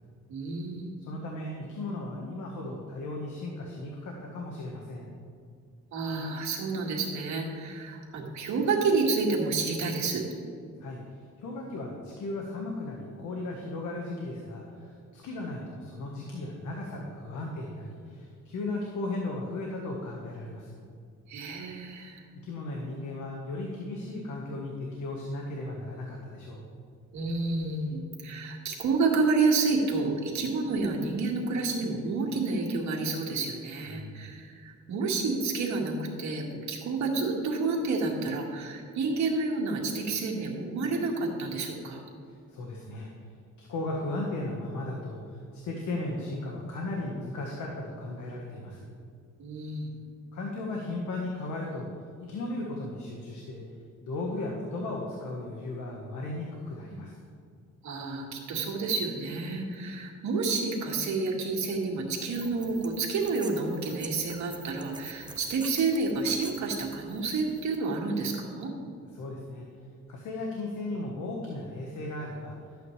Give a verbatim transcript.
うーん。そのため生き物は今ほど多様に進化しにくかったかもしれません。ああ、そうなんですね。あの、氷河期についても知りたいです。はい。氷河期は地球が寒くなり氷が広がる時期ですが、月がないとその時期や長さが不安定になり、急な気候変動が増えたと考えられます。へえ。生き物や人間はより厳しい環境に適応しなければならなかったでしょうーん。気候が変わりやすいと、生き物や人間の暮らしにも大きな影響がありそうですよね。う。もし月がなくて、こう気候がずっと不安定だったら、人間のような知的生命も生まれなかったんでしょうか。そうですね。気候が不安定なままだと、知的生命の進化はかなり難しかったと考えられています。うーん。環境が頻繁に変わると、生き延びることに集中して、道具や言葉を使う余裕が生まれにくくなります。ああ、きっとそうですよね。もし火星や金星にも地球のこう月のような大きな衛星があったら、知的生命が進化した可能性っていうのはあるんですか？そうですね。火星や金星にも大きな衛星があれば、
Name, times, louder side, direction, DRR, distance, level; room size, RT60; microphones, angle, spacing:
voice 1, 0.3-1.0 5.9-10.2 21.3-22.2 27.1-42.0 49.4-50.0 57.8-68.7, right 3 dB, 70° right, -2 dB, 2.0 m, -29 dB
voice 2, 1.0-5.1 10.8-11.0 11.4-20.8 22.4-26.6 33.9-34.3 42.3-43.1 43.6-48.9 50.3-51.9 52.2-53.6 54.0-57.1 69.1-69.7 70.1-72.6, left 2 dB, 75° left, 0 dB, 1.4 m, -36 dB
sound 1, 62.2-67.8, right 3 dB, 15° right, 0.9 m, -47 dB
12.5 x 8.4 x 3.2 m, 2.2 s
cardioid pair, 90°, 30 cm